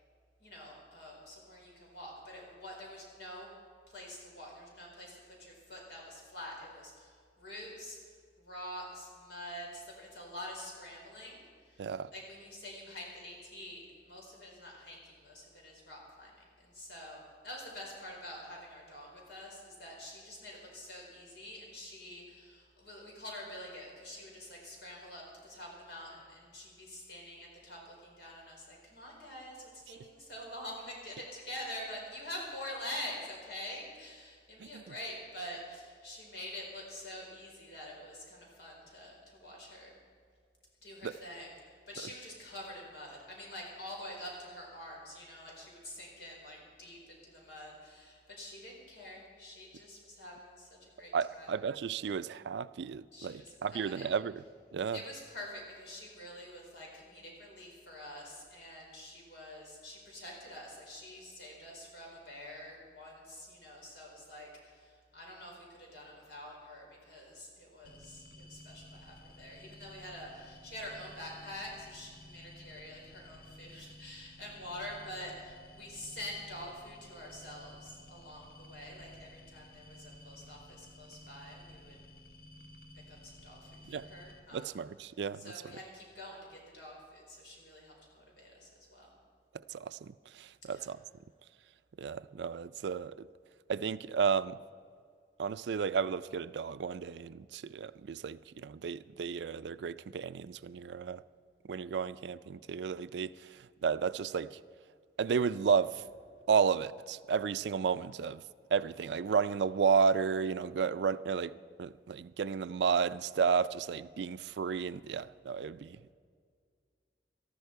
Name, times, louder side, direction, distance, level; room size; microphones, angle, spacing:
voice 1, 0.4-3.5 3.9-8.0 8.4-39.9 40.8-51.5 53.1-54.1 54.9-82.0 83.1-84.7 85.3-89.1 90.6-90.9, left 1 dB, 90° left, 4.5 m, -46 dB
voice 2, 11.8-12.1 34.7-34.8 41.0-41.1 51.1-54.4 54.7-55.0 83.9-84.1 84.5-85.5 89.7-90.1 90.3-91.0 92.0-93.3 93.7-94.6 95.4-101.2 101.7-104.6 105.2-106.0 106.5-108.4 108.7-111.5 111.8-116.1, right 6 dB, 80° right, 0.4 m, -32 dB
sound 1, 67.8-84.4, left 1 dB, 55° left, 1.3 m, -54 dB
19.5 x 13.5 x 4.6 m
head